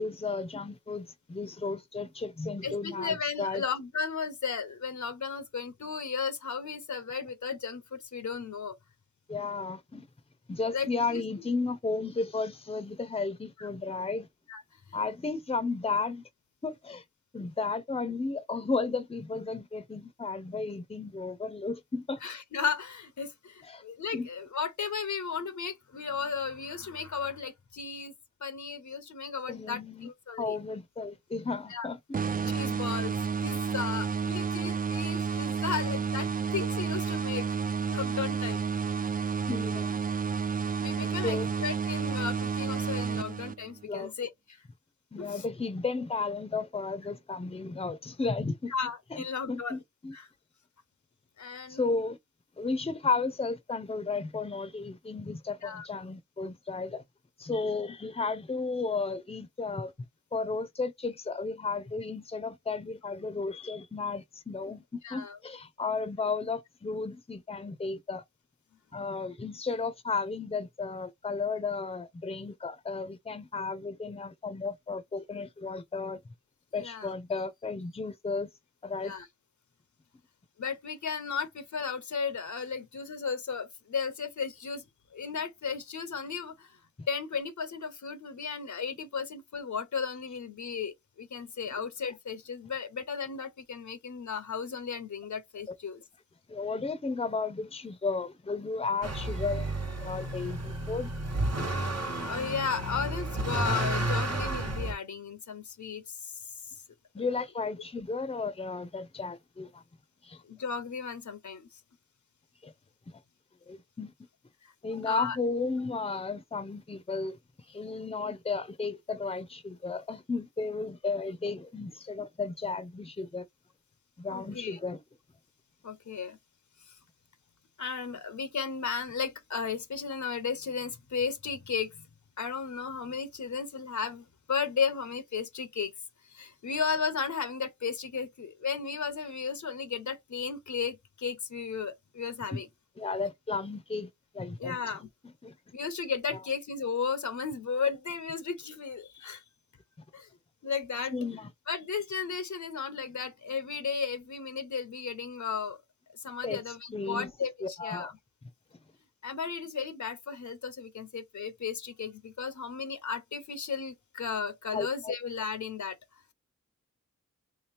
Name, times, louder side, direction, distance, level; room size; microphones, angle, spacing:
voice 1, 0.0-3.6 9.3-10.1 10.5-14.3 14.9-16.2 16.6-17.0 17.3-22.2 23.6-23.8 24.1-24.3 29.5-30.1 30.4-32.0 39.5-40.0 40.9-41.5 43.8-44.1 45.1-48.7 49.1-50.1 51.7-52.2 52.6-57.0 57.4-59.9 60.3-68.2 68.9-76.2 76.7-78.5 78.8-79.2 95.7-95.8 96.5-101.1 107.1-109.8 110.2-110.4 112.6-112.7 113.1-113.2 113.7-114.1 114.8-117.4 117.7-123.5 124.2-125.0 142.5-142.6 143.0-144.8 145.4-145.6 146.3-146.4 151.1-151.5 156.4-156.6 156.9-157.3 157.6-158.1 164.7-165.1, left 4 dB, 20° left, 0.6 m, -34 dB
voice 2, 2.6-8.8 10.7-11.2 13.6-13.7 14.5-14.6 22.2-28.1 28.4-30.6 31.7-31.9 32.4-37.5 37.9-38.6 40.8-44.6 45.2-45.4 48.7-49.8 50.1-50.3 51.4-51.8 55.6-55.9 65.0-65.4 76.8-77.1 79.0-79.3 80.6-84.8 85.1-86.8 87.1-96.0 102.2-106.4 107.2-107.3 110.4-111.7 115.1-115.4 124.3-124.8 125.8-126.4 126.9-127.0 127.8-132.1 132.4-135.9 136.2-142.7 144.6-145.1 145.7-149.4 150.1-150.3 150.6-151.1 151.7-155.8 156.1-158.1 159.2-166.0, left 6 dB, 75° left, 0.7 m, -34 dB
sound 1, 32.1-43.9, right 6 dB, 30° right, 0.4 m, -31 dB
Motor vehicle (road) / Accelerating revving vroom, 99.0-104.9, right 2 dB, 60° right, 1.1 m, -32 dB
3.5 x 2.9 x 3.4 m
cardioid pair, 50°, 29 cm